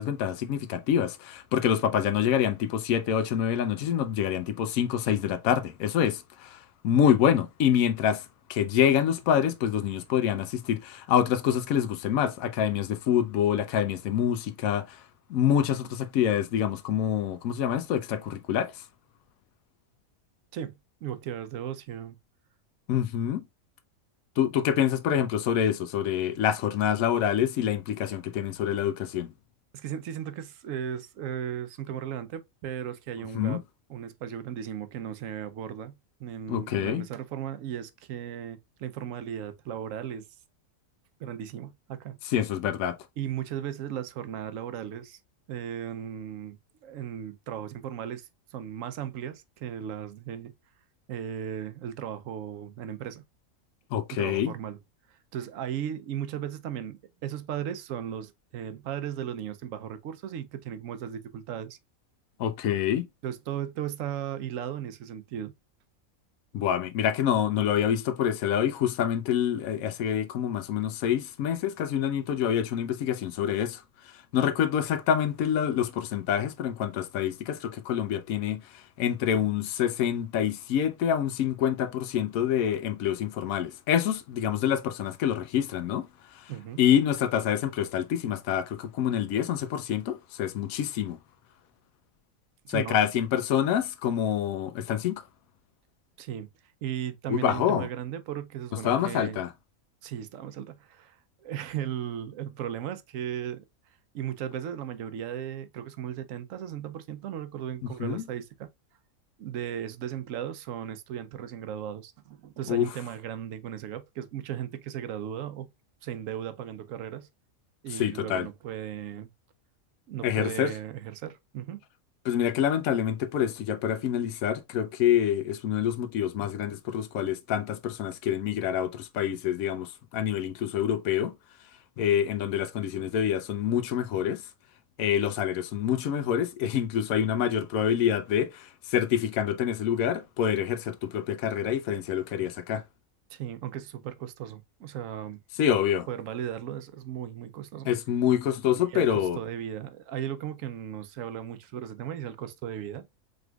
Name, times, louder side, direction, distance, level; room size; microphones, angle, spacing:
voice 1, 0.0-15.0 15.3-18.8 22.9-23.4 24.4-29.3 33.3-33.6 36.5-37.1 42.2-43.0 53.9-54.5 62.4-63.1 66.5-73.8 74.1-86.1 86.3-86.5 86.8-91.2 92.7-95.2 97.3-97.9 98.8-99.5 108.0-108.2 112.7-112.9 117.9-118.5 120.2-120.7 122.2-131.3 132.0-134.4 135.0-142.8 145.6-146.1 147.9-149.4, left 9 dB, 80° left, 1.1 m, -26 dB
voice 2, 21.0-22.2 29.7-33.6 33.9-40.3 41.2-42.2 43.2-45.2 45.5-50.5 51.1-53.2 54.1-54.8 55.3-61.8 63.2-65.5 86.5-86.8 92.6-93.0 96.2-96.5 96.8-99.4 100.0-103.6 104.1-108.7 109.4-115.7 116.0-117.3 117.8-119.3 120.1-121.8 143.3-145.4 146.1-147.9 148.7-153.0, right 10 dB, 75° right, 1.0 m, -36 dB
5.1 x 3.3 x 2.2 m
omnidirectional pair, 1.4 m